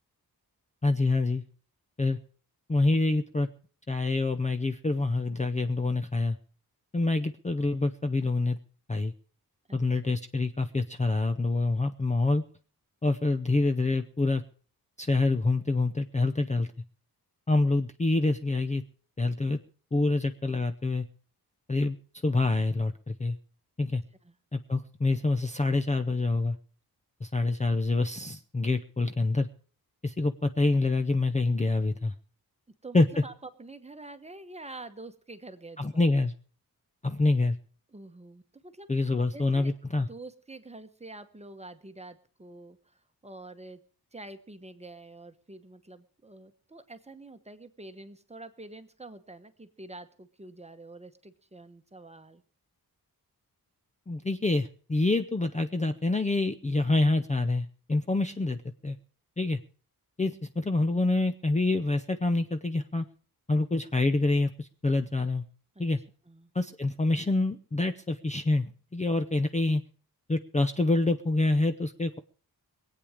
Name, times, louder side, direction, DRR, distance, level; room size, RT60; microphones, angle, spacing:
voice 1, 0.8-1.4 2.0-2.2 2.7-3.5 3.9-6.4 6.9-8.6 8.9-9.1 9.7-12.4 13.0-14.4 15.0-16.7 17.5-18.8 19.2-19.6 19.9-21.0 21.7-22.0 22.2-23.4 23.8-24.0 24.5-26.6 27.2-29.5 30.0-32.1 32.9-33.2 35.8-36.3 37.0-37.6 38.9-40.1 54.1-59.0 59.4-59.6 60.2-63.1 63.5-65.4 65.8-66.0 66.5-68.6 68.9-69.8 70.3-72.2, left 2 dB, 20° left, 8 dB, 0.6 m, -26 dB
voice 2, 9.7-10.0 24.2-24.4 32.8-36.0 37.9-38.9 39.3-39.7 40.0-43.0 43.2-43.8 44.1-52.4 65.7-65.8 66.3-66.5, right 2 dB, 15° right, 9 dB, 1.0 m, -46 dB
23.0 x 8.7 x 4.9 m, 0.42 s
wide cardioid pair, 165°, 38 cm